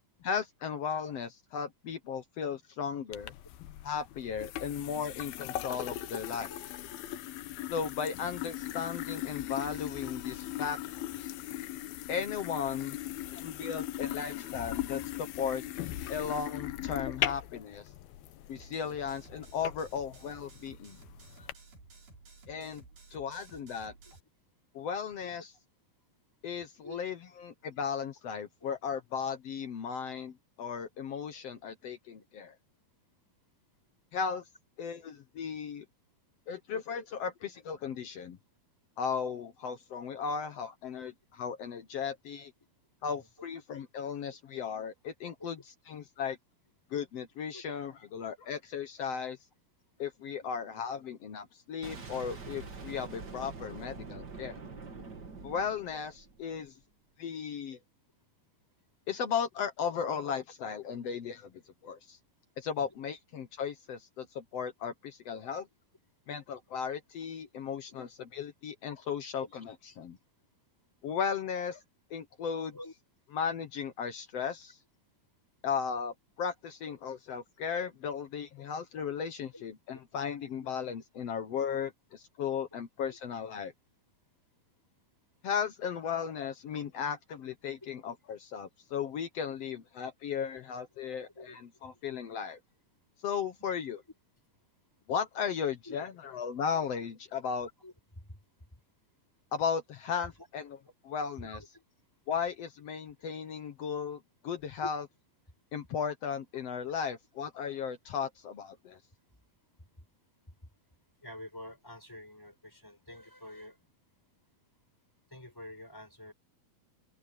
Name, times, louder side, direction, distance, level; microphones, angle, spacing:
voice 1, 0.2-3.3 3.8-6.5 7.7-10.8 11.1-11.3 12.1-13.0 13.3-15.6 16.1-17.9 18.5-21.0 22.5-22.8 23.1-23.9 24.7-25.5 26.4-27.2 27.4-32.5 34.1-34.4 34.8-35.8 36.5-38.4 39.0-42.5 43.0-45.6 45.9-46.4 46.9-49.4 50.0-54.5 55.4-56.7 57.2-57.8 59.1-61.5 61.8-62.2 62.6-65.7 66.3-70.2 71.0-71.8 72.1-72.8 73.3-74.8 75.6-81.9 82.4-83.7 85.4-92.6 93.2-94.0 95.1-97.7 99.5-100.8 101.0-101.6 102.3-105.0 105.7-109.0, left 7 dB, 65° left, 1.6 m, -36 dB
sound 1, 3.1-21.5, left 14 dB, 80° left, 2.9 m, -39 dB
voice 2, 6.1-6.6 10.6-10.7 21.4-21.6 23.5-23.6 24.1-24.2 25.2-25.5 26.8-27.0 43.0-43.3 44.0-44.1 47.5-47.6 62.8-62.9 69.4-69.6 69.9-70.1 72.7-72.9 79.5-79.6 81.6-81.7 83.1-83.2 91.1-91.6 91.9-92.0 95.9-96.1 96.7-97.1 97.8-97.9 98.3-98.4 101.4-101.8 104.8-104.9 106.8-106.9 111.2-113.8 115.3-116.3, left 1 dB, 5° left, 4.3 m, -48 dB
sound 2, 18.6-24.2, right 3 dB, 70° right, 7.5 m, -55 dB
Boom, 51.8-56.7, right 4 dB, 35° right, 2.2 m, -45 dB
omnidirectional pair, 4.3 m